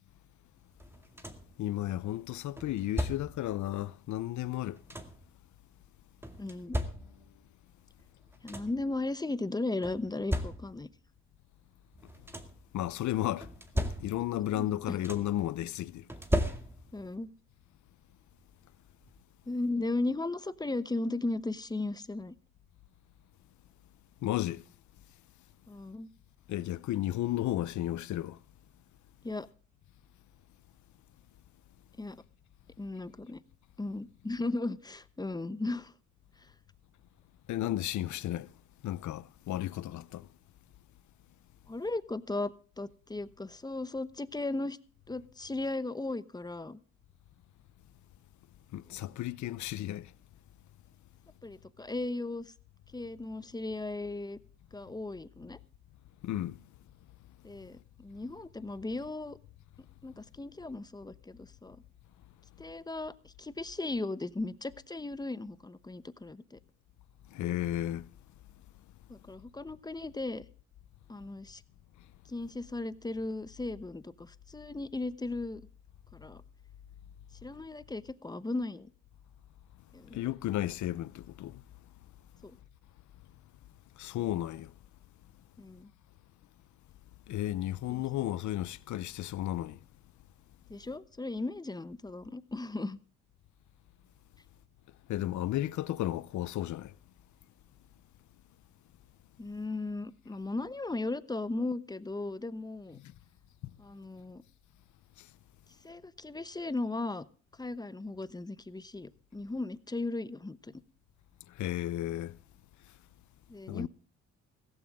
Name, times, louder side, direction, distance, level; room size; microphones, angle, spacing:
sound 1, 0.8-1.6 2.6-3.5 4.4-5.3 6.2-7.4 8.0-8.1 8.3-8.9 9.8-11.0 11.9-12.7 13.4-14.4 14.7-15.5 16.1-17.1 18.4-18.5 19.0-19.2, equal, 10° right, 2.2 m, -36 dB
voice 1, 1.6-4.8 12.7-13.5 14.0-16.0 24.2-24.6 26.5-28.4 37.5-38.5 38.8-40.3 48.7-50.1 56.2-56.6 67.3-68.0 80.1-81.6 84.0-84.7 87.3-89.8 95.1-96.9 111.6-112.4 113.7-113.9, left 13 dB, 75° left, 0.8 m, -33 dB
voice 2, 6.4-6.8 8.4-10.9 14.5-15.0 16.9-17.3 19.5-22.3 25.7-26.1 29.2-29.5 32.0-32.2 32.8-33.4 33.8-35.9 36.4-36.5 41.7-44.8 45.1-46.8 48.9-49.2 51.4-52.5 52.9-54.4 54.7-55.6 57.4-59.4 60.0-61.8 62.6-66.6 69.1-70.4 71.1-71.6 72.3-75.6 76.1-76.4 77.4-78.9 79.9-80.2 82.4-82.6 85.6-85.9 87.9-88.0 90.7-93.0 99.4-103.0 103.8-104.4 105.8-107.2 107.6-110.7 113.5-113.9, left 2 dB, 15° left, 1.0 m, -36 dB
16.0 x 15.0 x 3.6 m
cardioid pair, 90°, 30 cm